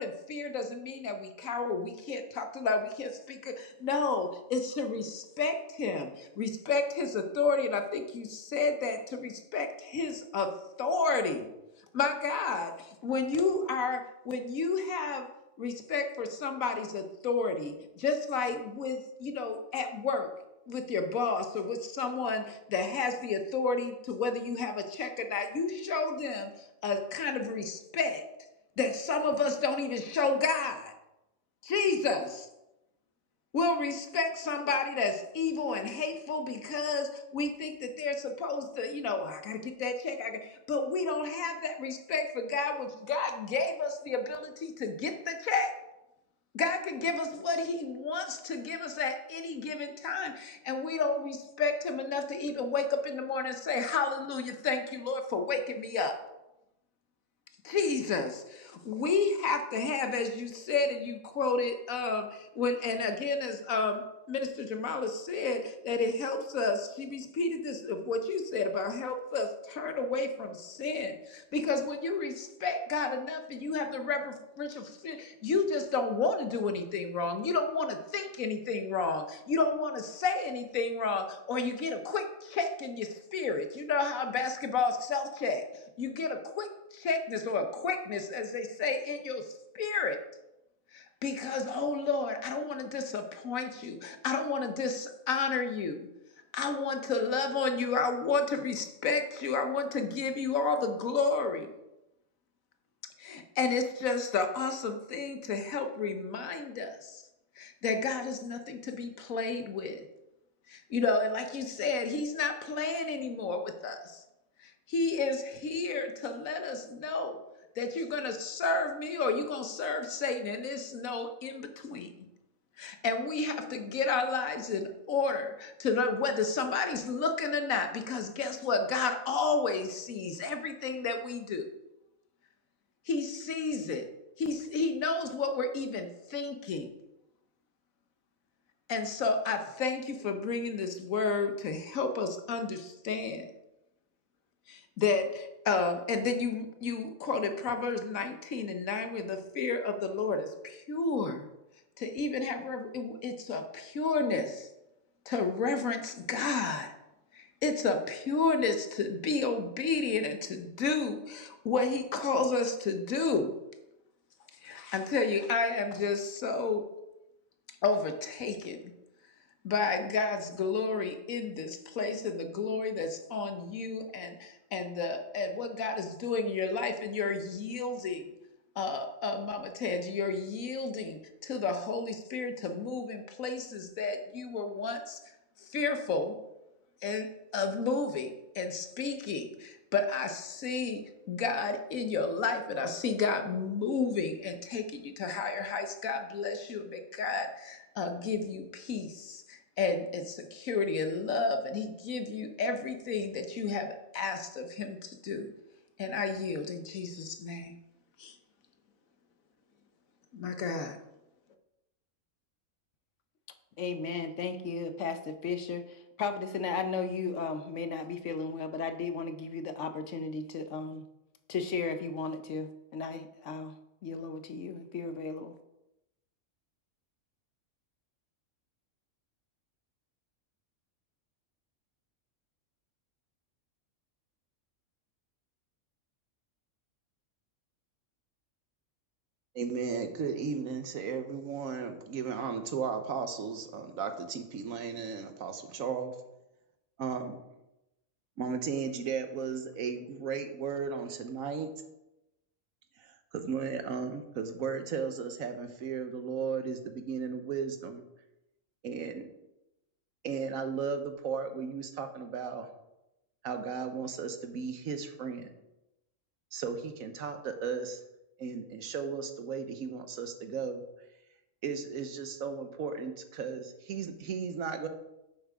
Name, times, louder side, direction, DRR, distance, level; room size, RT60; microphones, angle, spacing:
voice 1, 0.0-11.5 11.9-15.3 15.6-20.3 20.7-28.2 28.8-30.9 31.6-32.5 33.5-45.7 46.5-56.1 57.6-89.4 89.7-90.2 90.9-96.1 96.5-101.7 103.2-107.2 107.6-110.1 110.7-114.2 114.6-117.4 117.8-122.3 122.8-131.7 133.1-134.1 134.4-136.9 138.9-143.5 144.7-151.5 152.0-154.7 155.3-156.9 157.3-163.5 164.6-166.8 167.8-168.8 169.6-178.2 178.8-185.2 185.6-186.4 187.0-191.0 191.3-205.5 206.0-207.7 208.2-208.4 210.3-211.0, left 4 dB, 85° left, 7 dB, 1.3 m, -31 dB
voice 2, 213.8-221.1 221.5-223.8 224.0-225.5, left 5 dB, 70° left, 9 dB, 1.0 m, -35 dB
voice 3, 239.5-246.1 247.0-247.4 248.4-251.7 253.0-258.0 258.8-259.3 260.2-262.7 263.4-265.5 266.5-268.0 268.4-270.8 271.6-274.9, right 6 dB, 90° right, 8 dB, 1.3 m, -35 dB
9.3 x 7.4 x 3.5 m, 0.91 s
omnidirectional pair, 1.4 m